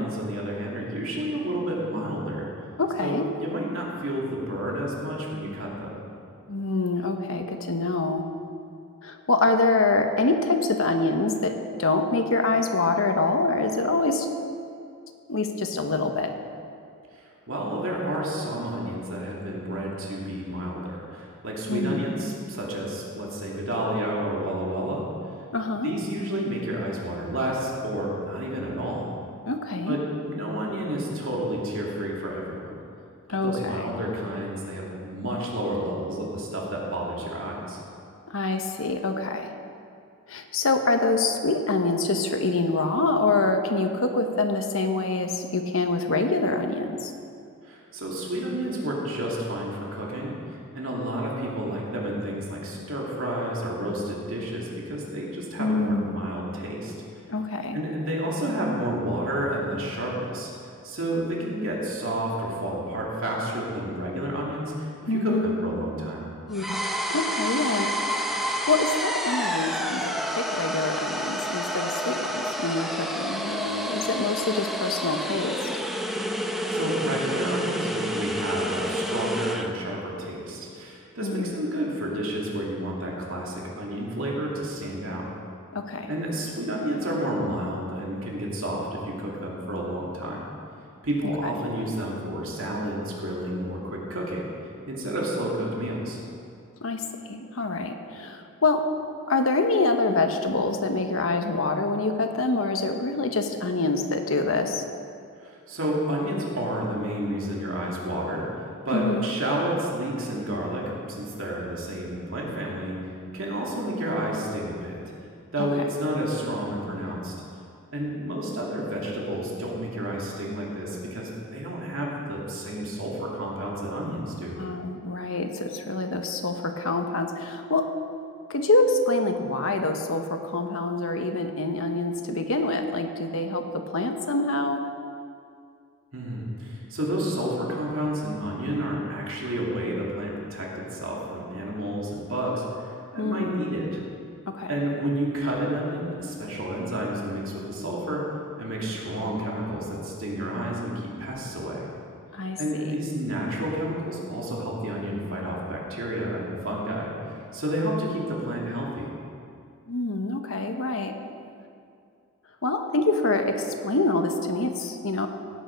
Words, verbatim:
on the other hand, are usually a little bit milder, Okay. so you might not feel the burn as much when you cut them. Mm, okay, good to know. Well, are there any types of onions that don't make your eyes water at all, or is it always at least just a little bit? Well, there are some onions that have been bred to be milder, like sweet Mm. onions, such as, let's say, Vidalia or Walla Walla. Uh-huh. These usually make your eyes water less or not even at all. Okay. But no onion is totally tear-free for everyone. Those Okay. milder kinds, they have much lower levels of the stuff that bothers your eyes. I see. Okay. So are those sweet onions just for eating raw, or can you cook with them the same way as you can with regular onions? So sweet onions work just fine for cooking, and a lot of people like them in things like stir fries or roasted dishes because they just have a more Mm, mild taste. okay. And they also have more water and less sharpness, so they can get soft or fall apart faster than regular onions if you cook them for a long time. Okay, yeah. Well, is there any reason to pick regular onions instead of sweet ones when you're cooking? Or is it mostly just personal taste? So regular onions usually have a stronger and sharper taste. This makes them Mm, good for dishes where you want that classic onion flavor to stand out. okay. And sweet onions are more mild and can get soft if you cook them for a long time. People Okay. often use them for salads, grilling, or quick cooking instead of slow cooked meals. I see. All right. Well, are there any other vegetables that make your eyes water when you cut them, or is it really just onions that do this? So onions are the main reason your eyes water, but Mm-hmm. shallots, leeks, and garlic, since they're the same plant family, can also make your eyes sting a bit, though Okay. it's not as strong or pronounced. And most other vegetables don't make your eyes sting like this because they don't have the same sulfur compounds that onions do. Um, right. So it's really those sulfur compounds. Well, could you explain like why those sulfur compounds are even in onions to begin with? Like, do they help the plant somehow? Mhm. So those sulfur compounds in onion are actually a way the plant protect itself from animals and bugs that might Mm, need it. okay. And when you cut an onion, special enzymes mix with the sulfur and make strong chemicals that sting your eyes and keep pests away. I And see. these natural chemicals also help the onion fight off bacteria and fungi, so they help to keep the plant healthy. Mm, okay. Right. Well, thank you for explaining all this to me. It's, you know,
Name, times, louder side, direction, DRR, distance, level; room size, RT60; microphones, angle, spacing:
voice 1, 0.0-2.5 3.0-6.0 17.1-25.4 25.8-29.1 29.9-32.8 33.4-37.8 47.6-56.9 57.7-60.5 60.8-66.3 76.4-85.3 86.1-90.4 91.0-94.5 94.9-96.2 105.4-112.9 113.3-115.0 115.5-117.3 117.9-124.6 136.1-144.0 144.7-148.2 148.6-151.9 152.6-159.1, right 1 dB, 80° right, -3 dB, 2.7 m, -30 dB
voice 2, 2.8-3.3 6.5-8.2 9.0-14.3 15.3-16.3 21.7-22.0 25.5-25.9 29.5-30.0 33.3-33.9 38.3-39.5 40.3-47.1 55.6-56.2 57.3-57.8 65.1-65.6 66.5-66.8 67.1-67.9 68.3-75.6 81.2-81.5 85.7-86.1 96.8-98.8 99.3-104.8 108.9-109.3 115.6-115.7 124.6-127.9 128.5-134.8 143.2-143.7 144.5-144.7 152.3-152.6 159.9-161.1 162.6-165.3, left 3 dB, 85° left, 6 dB, 1.1 m, -25 dB
sound 1, 66.5-79.7, equal, ahead, 0.7 m, -29 dB
16.5 x 9.2 x 5.3 m, 2.4 s
head